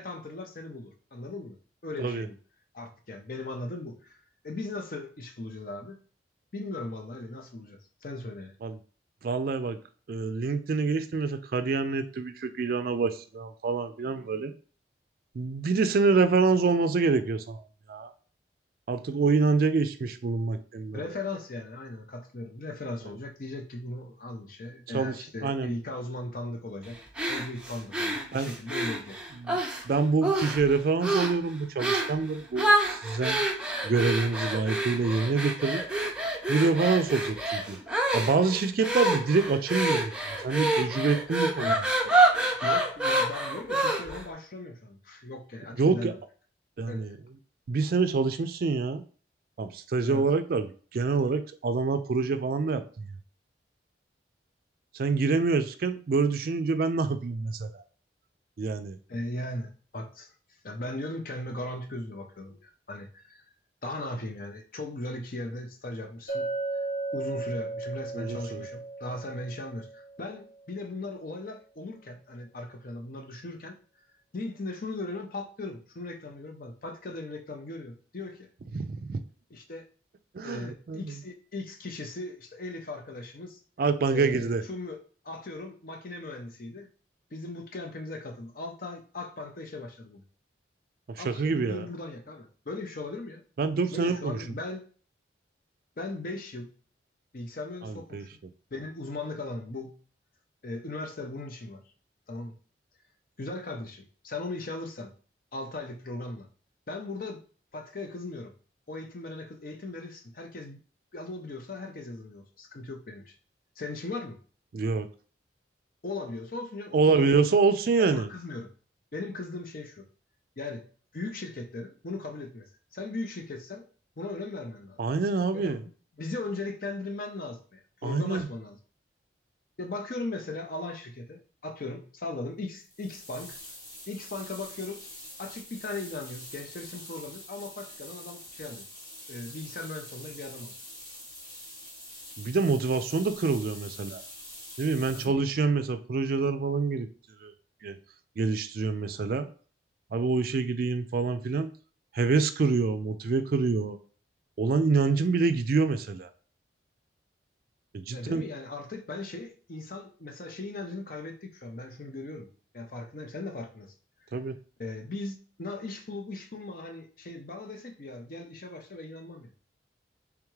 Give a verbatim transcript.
Hunter'lar seni bulur. Anladın mı? Öyle bir şey artık yani. Benim anladığım bu. E biz nasıl iş bulacağız abi? Bilmiyorum vallahi. Nasıl bulacağız? Sen söyle. Vallahi bak LinkedIn'e geçtim mesela Kariyer.net'te birçok ilana başladım falan filan böyle. Birisinin referans olması gerekiyor sanırım ya. Artık o inanca geçmiş bulunmaktayım. Referans yani aynen katılıyorum. Referans olacak. Diyecek ki bunu al işe. Çalış. İşte aynen. İlk uzman tanıdık olacak. İlk tanıdık olacak. Ben, ben bu kişiye referans alıyorum. Bu çalışkandır. Bu size görevinizi layıkıyla yerine getirir. Bir referans olacak çünkü. Ya bazı şirketler de direkt açılmıyor. Sen de tecrübe ettin mi falan? Başvuramıyor şu an. Yok yani. Yok ya. Yani bir sene çalışmışsın ya. Abi stajyer olarak da genel olarak adamlar proje falan da yaptın ya. Sen giremiyorsun böyle düşününce ben ne yapayım mesela? Yani. E yani bak. Yani ben diyorum kendime garanti gözüyle bakıyorum. Hani daha ne yapayım yani? Çok güzel iki yerde staj yapmışsın. Uzun süre yapmışım. Resmen uzun çalışmışım. Süre. Daha sen beni şey anlıyorsun. Ben bir de bunlar olaylar olurken hani arka planda bunları düşünürken LinkedIn'de şunu görüyorum patlıyorum. Şunu reklamını görüyorum. Bak Patika'da bir reklam görüyor. Diyor ki işte e, X, X kişisi işte Elif arkadaşımız Akbank'a girdi. Şunu atıyorum makine mühendisiydi. Bizim bootcamp'imize katıldı. altı ay Akbank'ta işe başladı bu. Şaka gibi ya. Buradan yak abi. Böyle bir şey olabilir mi ya? Ben dört sene konuştum. Ben ben beş yıl bilgisayar mühendisi okumuşum. Benim uzmanlık alanım bu. Ee, üniversite bunun için var. Tamam mı? Güzel kardeşim. Sen onu işe alırsan altı aylık programla. Ben burada Patika'ya kızmıyorum. O eğitim verene kız, eğitim verirsin. Herkes yazılabiliyorsa herkes yazılıyorsa. Sıkıntı yok benim için. Senin için var mı? Yok. Olabiliyorsa olsun ya. Olabiliyorsa olsun yani. Ben kızmıyorum. Benim kızdığım şey şu. Yani büyük şirketlerin bunu kabul etmez. Sen büyük şirketsen buna önem vermen lazım. Aynen abi. Yani bizi önceliklendirmen lazım. Program açman lazım. Ya bakıyorum mesela alan şirkete. Atıyorum salladım X, X Bank. X Bank'a bakıyorum. Açık bir tane ilan yok. Gençler için programı ama Patika'dan adam şey alıyor. E, bilgisayar mühendisliğinde bir adam alıyor. Bir de motivasyon da kırılıyor mesela. Değil mi? Ben çalışıyorum mesela projeler falan geliştiriyorum mesela. Abi o işe gireyim falan filan. Heves kırıyor, motive kırıyor. Olan inancım bile gidiyor mesela. E cidden... Yani, yani artık ben şey, insan mesela şey inancını kaybettik şu an. Ben şunu görüyorum. Yani farkındayım. Sen de farkındasın. Tabii. Ee, biz na, iş bulup iş bulma hani şey bana desek mi ya gel işe başla ve inanmam ya.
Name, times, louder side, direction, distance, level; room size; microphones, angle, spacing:
voice 1, 0.0-1.6 1.8-2.4 2.7-6.0 6.5-8.5 20.9-27.0 27.3-29.2 41.6-41.8 42.6-46.2 46.9-47.0 50.0-50.2 59.1-60.3 60.6-63.5 63.8-66.8 67.1-73.8 74.3-78.5 79.5-79.8 80.4-83.6 84.1-85.0 85.2-86.9 87.3-90.2 91.2-93.4 93.9-94.8 96.0-96.7 97.3-98.3 98.7-100.0 100.6-101.8 102.3-102.5 103.4-105.1 105.5-106.5 106.9-107.4 107.7-108.5 108.9-110.8 111.1-113.4 113.8-114.4 116.0-117.6 118.1-118.7 119.1-120.1 120.6-120.9 121.1-122.7 122.9-123.9 124.2-125.0 125.5-125.9 126.2-128.8 129.8-133.6 134.1-135.0 135.4-138.9 139.3-140.7 145.0-145.5 158.1-162.5 162.7-163.9 164.8-169.5, left 2 dB, 50° left, 0.6 m, -38 dB
voice 2, 9.2-9.8 10.1-14.5 15.4-17.6 17.9-18.1 18.9-21.1 24.9-25.2 25.4-25.8 28.3-28.5 29.4-29.6 29.8-33.4 33.8-35.8 36.5-37.8 38.1-40.1 40.4-42.1 45.8-46.1 46.8-47.2 47.7-49.0 49.6-53.1 54.9-57.8 58.6-59.0 68.1-68.7 78.7-79.2 80.3-81.2 83.8-84.6 91.2-91.9 93.6-94.4 97.8-98.2 114.7-115.1 116.9-118.3 125.0-125.8 128.0-128.5 142.4-144.2 144.8-147.1 147.4-147.5 147.8-148.0 148.4-149.5 150.1-151.7 152.1-154.0 154.6-156.3 157.9-158.4 164.3-164.5, right 4 dB, 55° right, 0.3 m, -26 dB
sound 1, 27.2-29.8 30.2-30.7 31.0-31.4 31.8-32.2 32.6-44.2, right 1 dB, 5° right, 0.6 m, -27 dB
Chink clink, 66.3-70.5, right 3 dB, 80° left, 1.6 m, -35 dB
sound 2, 132.8-145.3, left 1 dB, 20° left, 1.1 m, -45 dB
3.5 x 3.5 x 3.1 m
head